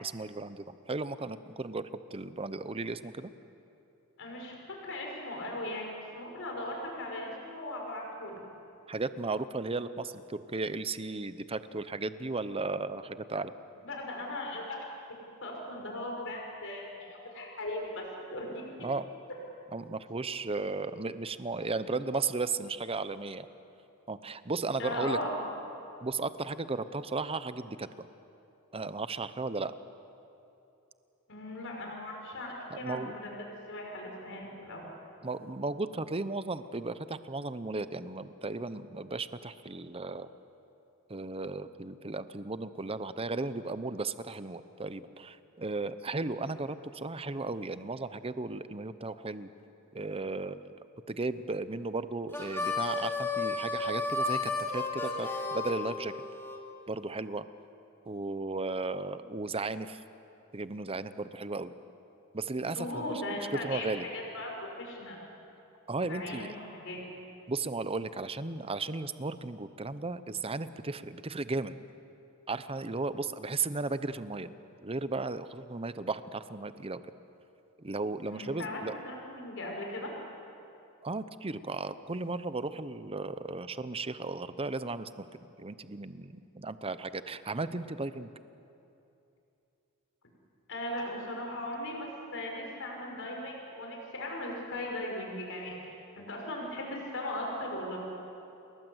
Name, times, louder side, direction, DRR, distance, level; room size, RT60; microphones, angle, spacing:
voice 1, 0.0-3.3 8.9-13.5 18.8-19.1 19.7-23.5 24.1-25.2 26.0-28.1 28.7-29.7 32.7-33.1 35.2-40.3 41.1-49.5 49.9-50.7 51.1-56.1 56.9-57.4 58.1-60.0 60.5-61.7 62.3-63.0 63.6-64.1 65.9-66.5 67.5-71.8 72.5-74.5 74.8-77.0 77.8-78.9 81.0-88.3, right 3 dB, 25° right, 13 dB, 0.8 m, -35 dB
voice 2, 4.2-8.3 13.8-14.8 15.4-18.0 18.3-18.5 24.8-25.4 31.3-32.5 32.7-34.8 62.8-63.9 64.1-65.2 66.0-67.0 78.3-80.1 90.7-95.8 96.2-98.0, left 1 dB, 65° left, 0 dB, 5.8 m, -38 dB
Harmonica, 52.3-56.6, left 3 dB, 10° left, 3.3 m, -33 dB
29.0 x 21.5 x 8.0 m, 2.8 s
head